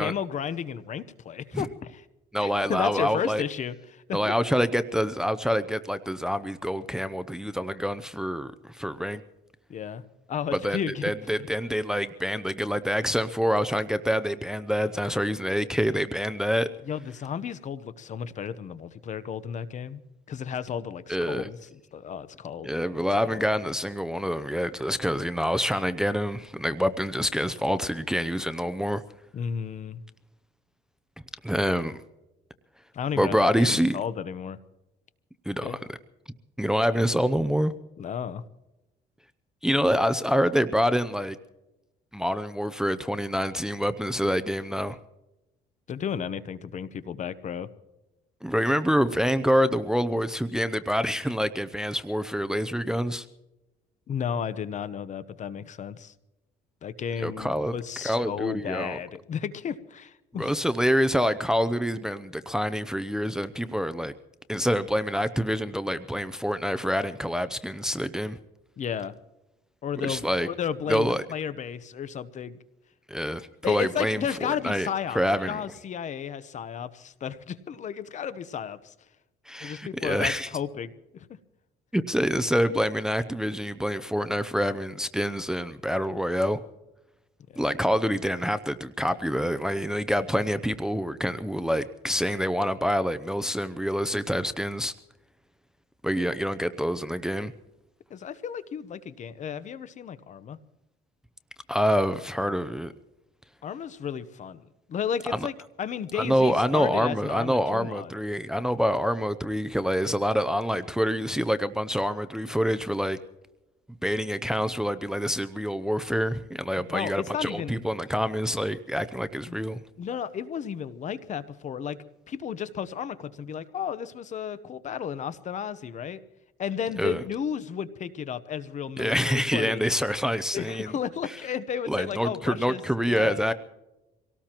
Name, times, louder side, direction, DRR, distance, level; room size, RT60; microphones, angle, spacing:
voice 1, 0.0-2.0 2.4-4.3 9.7-10.0 10.3-11.1 11.4-11.5 16.8-20.0 20.3-23.5 29.3-30.0 32.9-34.6 35.6-35.8 38.0-38.4 45.9-47.7 54.1-56.1 56.8-60.6 68.8-69.1 69.8-72.6 73.6-78.9 79.6-81.3 87.5-87.6 98.1-100.6 103.6-108.1 116.8-117.9 119.5-119.6 120.0-122.0 122.3-126.2 126.6-129.8 130.5-133.4, left 8 dB, 45° left, 15 dB, 0.9 m, -33 dB
voice 2, 2.3-3.4 4.1-9.2 10.6-16.7 21.1-21.5 22.6-29.0 31.4-32.0 33.2-34.0 35.5-35.8 36.6-37.7 39.6-41.4 42.1-45.0 48.4-53.3 57.2-57.8 58.0-59.0 60.4-64.1 64.5-68.4 70.0-70.5 70.9-71.2 73.1-74.2 74.6-74.9 75.1-75.6 79.5-80.5 81.9-86.6 87.6-94.9 96.0-97.5 101.7-102.9 105.3-105.5 106.2-113.2 114.0-119.8 127.0-127.2 129.0-130.9 131.2-131.3 131.9-133.5, equal, 5° right, 11 dB, 0.6 m, -26 dB
25.5 x 18.0 x 3.0 m, 0.99 s
cardioid pair, 110°, 17 cm